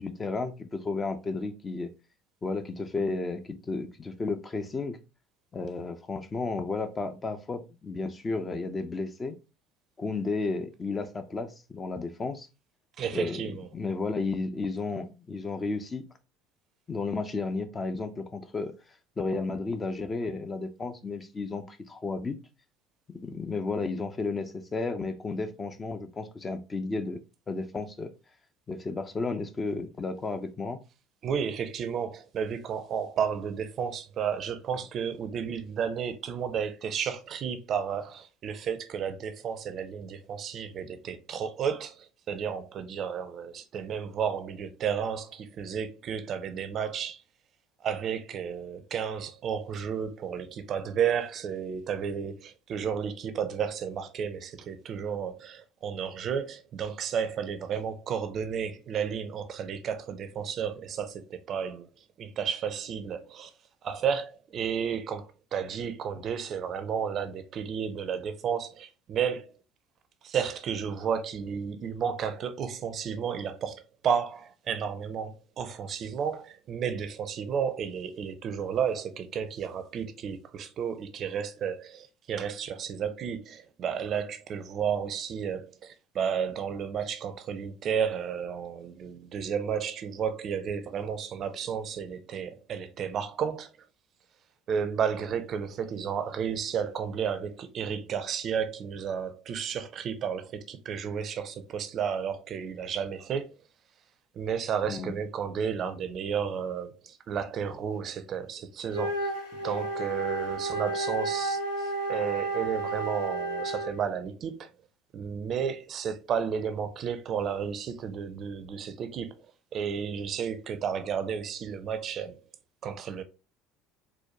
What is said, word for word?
du terrain, tu peux trouver un Pedri qui, voilà, qui te fait, qui te, qui te fait le pressing. Euh, franchement, voilà, par- parfois, bien sûr, il y a des blessés. Koundé, il a sa place dans la défense. Euh, Effectivement. mais voilà, ils, ils ont, ils ont réussi dans le match dernier, par exemple, contre le Real Madrid, à gérer la défense, même s'ils ont pris trois buts. Mais voilà, ils ont fait le nécessaire. Mais Koundé, franchement, je pense que c'est un pilier de la défense euh, de F C Barcelone. Est-ce que tu es d'accord avec moi? Oui, effectivement, mais vu qu'on on parle de défense, bah, je pense que au début de l'année, tout le monde a été surpris par euh, le fait que la défense et la ligne défensive, elle était trop haute. C'est-à-dire, on peut dire, euh, c'était même voir au milieu de terrain, ce qui faisait que tu avais des matchs avec euh, quinze hors-jeu pour l'équipe adverse, et t'avais toujours l'équipe adverse elle marquait, mais c'était toujours en hors-jeu. Donc ça, il fallait vraiment coordonner la ligne entre les quatre défenseurs, et ça, c'était pas une, une tâche facile à faire. Et comme tu as dit, Condé, c'est vraiment l'un des piliers de la défense. Même, certes que je vois qu'il il manque un peu offensivement, il apporte pas énormément offensivement, mais défensivement, il est, il est toujours là, et c'est quelqu'un qui est rapide, qui est costaud et qui reste, qui reste sur ses appuis. Bah, là, tu peux le voir aussi euh, bah, dans le match contre l'Inter, euh, en- le deuxième match, tu vois qu'il y avait vraiment son absence, elle était, elle était marquante. Euh, malgré que le fait ils ont réussi à le combler avec Eric Garcia qui nous a tous surpris par le fait qu'il peut jouer sur ce poste-là alors qu'il a jamais fait. Mais ça reste quand Mm. même Condé l'un des meilleurs euh, latéraux cette, cette saison. Donc euh, son absence, est- elle est vraiment, ça fait mal à l'équipe, mais c'est pas l'élément clé pour la réussite de, de, de cette équipe. Et je sais que tu as regardé aussi le match euh, contre le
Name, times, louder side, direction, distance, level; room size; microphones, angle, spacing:
voice 1, 0.0-1.9 2.4-5.0 5.5-9.3 10.0-12.5 13.1-16.0 16.9-18.7 19.2-22.4 23.1-27.2 27.5-28.1 28.7-30.8 104.9-105.1, left 3 dB, 25° left, 0.6 m, -33 dB
voice 2, 13.0-13.7 31.2-47.2 47.8-61.9 62.2-63.5 63.8-69.5 70.2-93.7 94.7-103.5 104.4-109.4 109.6-114.7 115.1-119.3 119.7-122.4 122.8-123.2, right 7 dB, 45° right, 0.5 m, -32 dB
Wind instrument woodwind instrument, 108.9-114.1, right 2 dB, 75° left, 0.7 m, -32 dB
4.1 x 2.2 x 2.9 m
hypercardioid pair, 65°, 0 cm